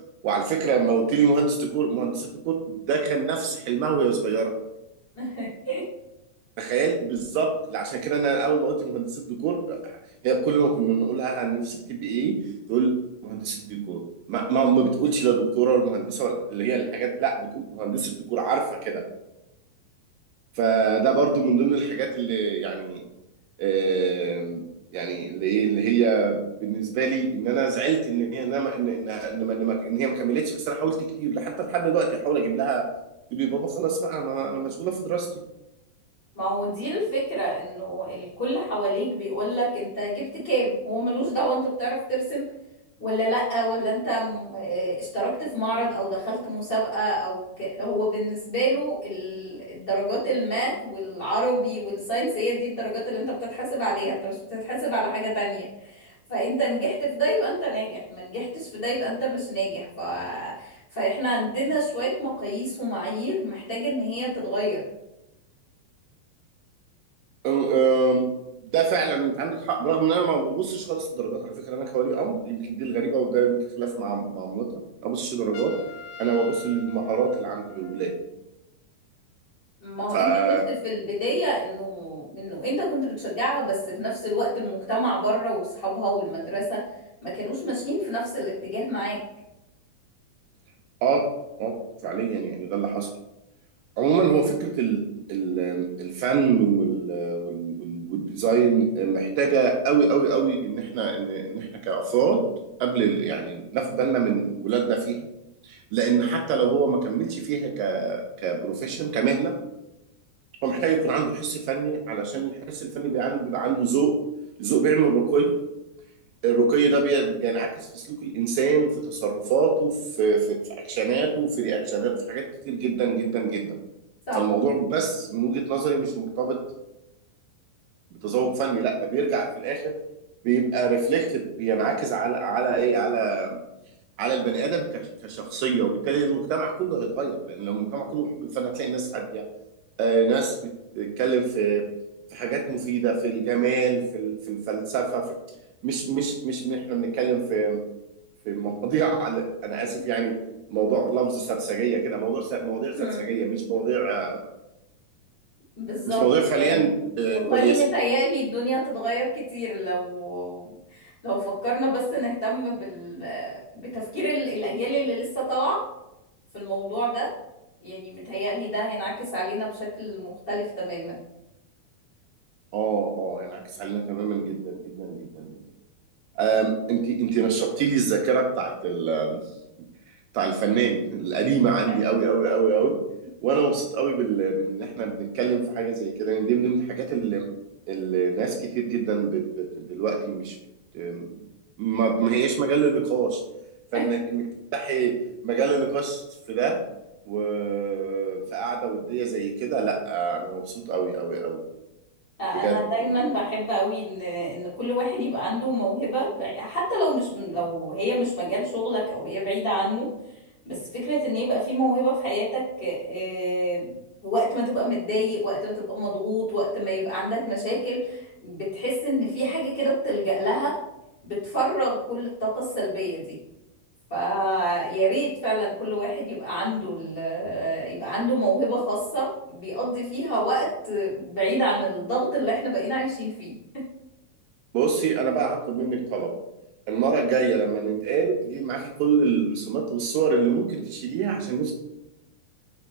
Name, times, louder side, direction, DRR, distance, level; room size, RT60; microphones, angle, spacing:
voice 1, 0.2-4.5 6.6-10.0 10.2-12.4 12.7-12.9 13.2-14.0 14.3-19.1 20.6-23.0 23.6-24.6 24.9-32.9 33.3-35.4 67.4-68.3 68.6-74.7 75.0-75.8 76.2-78.2 80.1-80.7 91.0-91.3 91.6-91.8 92.0-93.1 94.0-102.5 102.8-105.3 105.6-109.6 110.6-114.2 114.6-115.6 116.4-123.8 124.3-126.6 128.2-130.0 130.4-133.6 134.2-139.5 140.0-141.9 142.3-145.4 145.8-147.8 148.5-150.4 150.7-154.4 156.1-157.8 172.7-175.5 176.4-179.4 179.8-179.9 180.3-183.0 183.4-187.5 187.9-190.6 190.9-191.4 191.8-193.4 193.9-194.4 194.7-195.2 195.4-196.2 196.5-196.8 197.3-201.6 202.5-202.8 234.7-236.3 236.9-241.7, right 6 dB, 80° right, 2 dB, 2.3 m, -25 dB
voice 2, 5.2-5.8 36.3-42.4 43.0-64.8 79.8-86.8 87.2-89.2 124.3-124.4 152.9-153.2 155.8-156.2 156.5-157.0 157.3-165.8 166.5-167.3 167.8-171.2 181.9-182.0 193.9-194.0 202.4-210.1 210.7-214.0 214.2-220.7 221.2-223.2 224.1-233.8, right 1 dB, 35° left, -8 dB, 2.4 m, -27 dB
Trumpet, 75.5-78.2, left 7 dB, 85° left, 1.6 m, -43 dB
6.1 x 5.0 x 4.5 m, 0.89 s
omnidirectional pair, 4.1 m